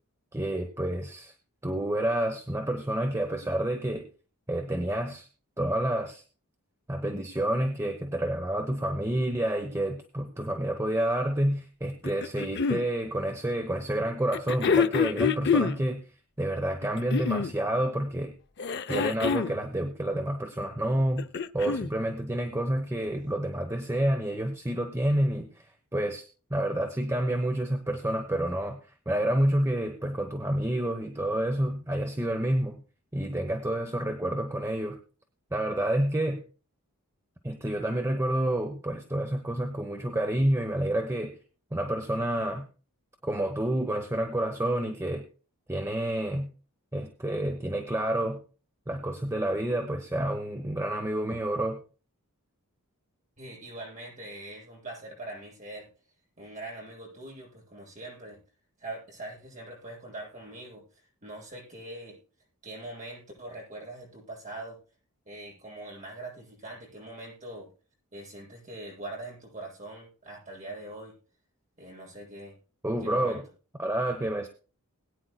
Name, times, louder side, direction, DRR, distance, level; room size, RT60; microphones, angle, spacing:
voice 1, 0.3-1.3 1.6-4.1 4.5-5.3 5.6-6.2 6.9-16.1 16.4-18.4 18.9-32.8 33.1-35.0 35.5-36.5 37.4-41.4 41.7-42.7 43.2-45.3 45.7-46.5 46.9-48.4 48.9-51.8 72.8-73.4 73.8-74.5, right 1 dB, 15° right, 6 dB, 1.0 m, -29 dB
sound 1, 12.0-12.8 14.3-15.8 16.8-17.6 18.6-19.6 21.0-21.9 23.1-23.2, left 6 dB, 50° left, 0.5 m, -26 dB
voice 2, 53.4-55.9 56.4-58.4 58.8-60.8 61.2-62.2 62.6-64.8 65.3-67.7 68.1-71.1 71.8-72.6 73.0-73.4, right 2 dB, 35° right, -3 dB, 7.7 m, -42 dB
21.0 x 9.5 x 2.2 m, 0.37 s
head